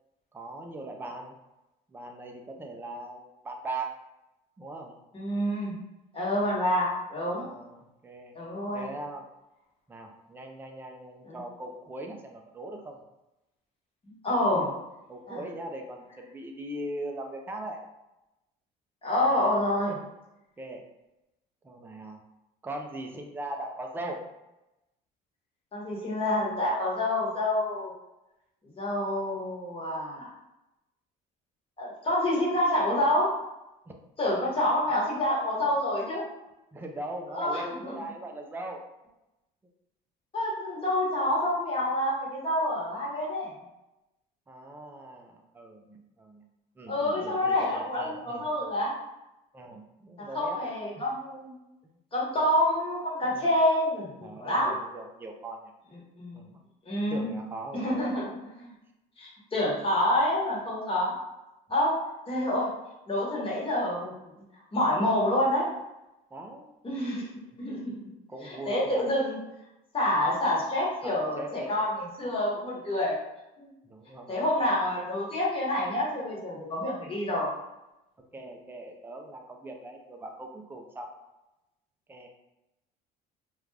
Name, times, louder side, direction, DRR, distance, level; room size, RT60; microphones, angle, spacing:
voice 1, 0.3-1.3 1.9-4.0 4.6-4.9 7.3-8.3 8.7-9.3 9.9-13.0 14.3-14.8 15.1-17.8 19.2-19.7 20.6-20.8 21.6-22.2 22.6-24.3 33.9-34.0 36.7-38.8 44.5-46.4 46.8-48.5 49.5-50.6 53.3-53.5 54.2-55.7 56.3-56.5 57.1-58.3 66.3-66.7 68.3-69.0 71.0-71.8 73.8-74.5 78.3-81.3 82.1-82.3, right 2 dB, 10° right, 2 dB, 0.4 m, -40 dB
voice 2, 5.1-5.8 6.1-7.5 8.3-8.9 11.3-11.4 14.2-14.7 15.3-15.4 19.0-20.0 25.7-27.9 28.8-30.3 31.8-33.3 34.2-36.2 37.3-37.9 40.3-43.5 46.9-48.9 50.3-51.5 52.1-54.7 56.2-56.4 56.9-57.3 57.7-58.3 59.2-61.1 61.7-61.9 62.3-62.7 63.1-64.1 64.7-65.6 66.8-67.3 67.6-67.9 68.4-69.4 69.9-73.2 73.6-73.7 74.3-77.5, left 1 dB, 25° left, -5 dB, 1.2 m, -27 dB
2.3 x 2.3 x 3.2 m, 0.95 s
supercardioid pair, 85°, 21 cm